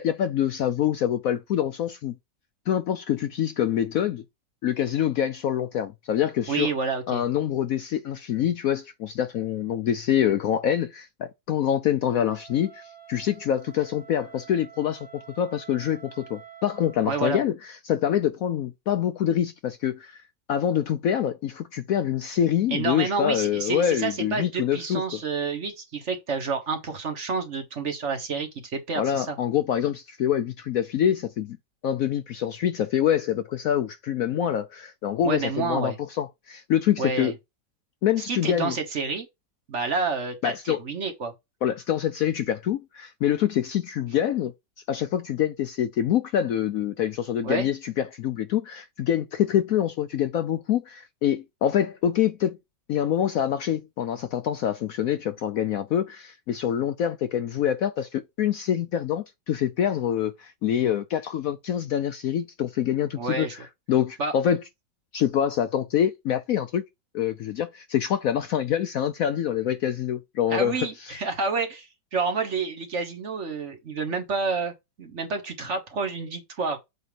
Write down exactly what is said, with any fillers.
Il y a pas de ça vaut ou ça vaut pas le coup dans le sens où peu importe ce que tu utilises comme méthode, le casino gagne sur le long terme. Ça veut dire que Oui, sur voilà, OK. un nombre d'essais infini, tu vois, si tu considères ton nombre d'essais euh, grand N, bah, quand grand N tend vers l'infini, tu sais que tu vas de toute façon perdre parce que les probas sont contre toi, parce que le jeu est contre toi. Par contre, la Ouais, voilà. martingale, ça te permet de prendre pas beaucoup de risques parce que avant de tout perdre, il faut que tu perdes une série de, je sais Énormément, oui, pas, c'est euh, c'est c'est ça, ouais, c'est de pas huit ou deux neuf tours, puissance quoi. euh, huit qui fait que tu as genre un pour cent de chance de tomber sur la série qui te fait perdre, c'est Voilà, ça? en gros, par exemple, si tu fais ouais, huit trucs d'affilée, ça fait du un demi puissance huit, ça fait ouais, c'est à peu près ça, ou je sais plus, même moins là. Mais en gros, Ouais, ouais, ça mais fait moins moins, ouais. vingt pour cent. Le truc, c'est que Ouais. même si Si tu tu es dans gagnes, cette série, bah là, heu, bah, tu si t'es t'en- ruiné, quoi. voilà, si t'es dans cette série, tu perds tout. Mais le truc, c'est que si tu gagnes, à chaque fois que tu gagnes tes, ces- tes boucles, là, de, de, tu as une chance sur deux de gagner, Ouais, si tu perds, tu doubles et tout, tu gagnes très très peu en soi, tu gagnes pas beaucoup. Et en fait, ok, peut-être il y a un moment, ça va marcher. Pendant un certain temps, ça va fonctionner, tu vas pouvoir gagner un peu. Mais sur le long terme, tu es quand même voué à perdre parce qu'une série perdante te fait perdre euh, les euh, quatre-vingt-quinze dernières séries qui t'ont fait gagner un tout petit ouais, peu. je vois. Donc, en Bah, fait, je sais pas, ça a tenté. Mais après, il y a un truc euh, que je veux dire, c'est que je crois que la martingale, c'est interdit dans les vrais casinos. Genre, ah euh, oui, ah ouais, genre en mode les, les casinos, euh, ils veulent même pas, même pas que tu te rapproches d'une victoire.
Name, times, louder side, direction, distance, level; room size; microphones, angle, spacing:
voice 1, 0.0-2.1 2.7-4.2 4.6-6.7 7.1-17.5 17.8-20.2 20.5-25.2 29.0-31.6 31.8-37.3 38.0-38.7 40.4-40.8 41.6-44.5 44.9-52.6 52.9-64.6 65.1-66.8 67.1-71.2, left 10 dB, 65° left, 0.9 m, -25 dB
voice 2, 6.5-7.2 17.0-17.4 22.7-29.4 35.2-36.0 37.0-37.3 38.3-39.3 39.7-41.3 47.4-47.7 63.1-63.6 64.2-64.3 70.5-76.8, right 4 dB, 45° right, 1.4 m, -29 dB
Wind instrument woodwind instrument, 12.2-17.2, right 9 dB, 70° right, 1.6 m, -48 dB
8.2 x 2.8 x 5.1 m
omnidirectional pair, 1.9 m